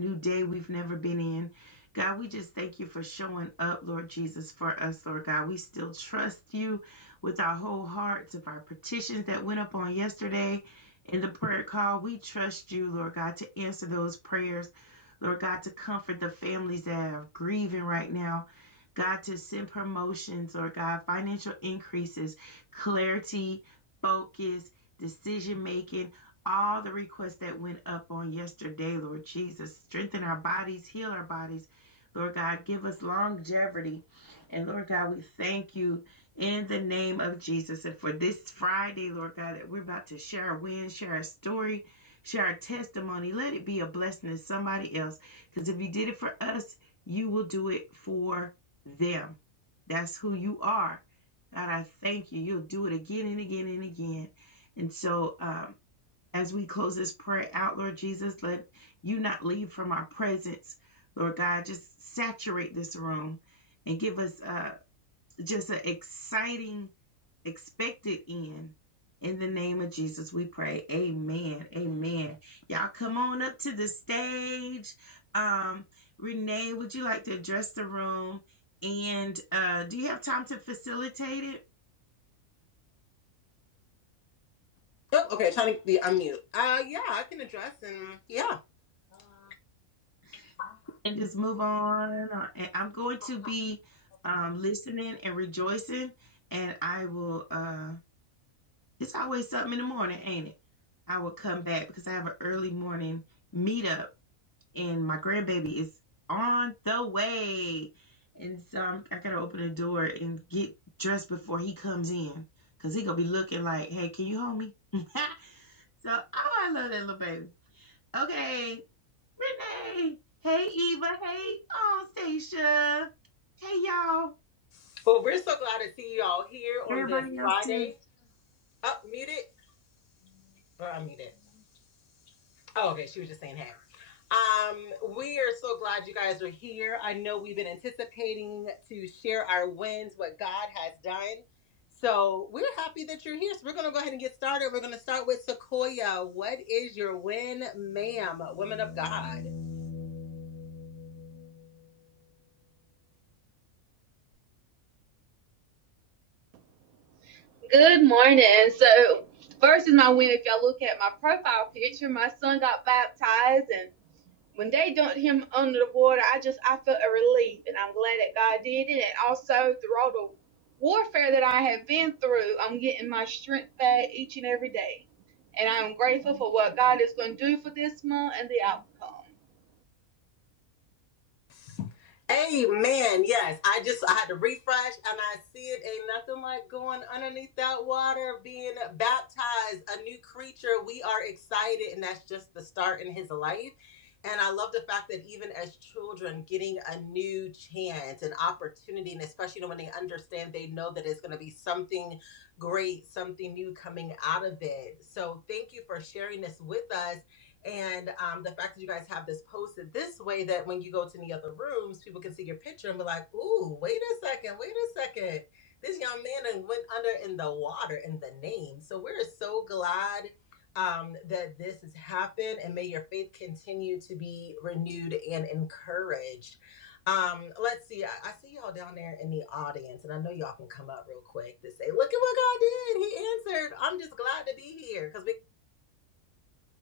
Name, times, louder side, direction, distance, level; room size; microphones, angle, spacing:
voice 1, 0.0-23.8 24.0-24.6 25.0-46.6 47.1-48.5 48.9-49.4 49.9-51.0 51.5-55.7 56.3-60.6 61.2-61.8 62.0-63.4 63.9-64.8 65.4-66.9 67.4-67.5 67.8-68.7 69.2-75.8 76.2-78.4 78.8-81.6 90.2-90.5 91.0-93.8 94.2-96.1 96.5-98.0 99.0-100.5 101.1-103.2 103.5-104.1 104.7-105.9 106.3-107.9 108.3-110.7 111.0-112.4 112.8-117.5 117.8-118.8 119.4-120.2 120.4-123.1 123.6-124.3 126.9-127.9, equal, 25° left, 0.4 m, -32 dB
voice 2, 85.1-88.6 89.1-89.5 90.6-90.8 124.8-127.9 128.8-129.4 130.3-130.4 130.8-131.6 132.7-141.4 142.0-149.5 181.5-220.3 220.7-235.3, left 9 dB, 85° left, 1.1 m, -32 dB
sound 1, 147.8-151.9 154.3-154.4, left 5 dB, 60° left, 1.0 m, -41 dB
voice 3, 157.7-159.2 159.6-163.9 164.6-170.3 170.8-175.0 175.5-179.2, right 8 dB, 80° right, 1.1 m, -24 dB
4.3 x 2.6 x 3.2 m
omnidirectional pair, 1.5 m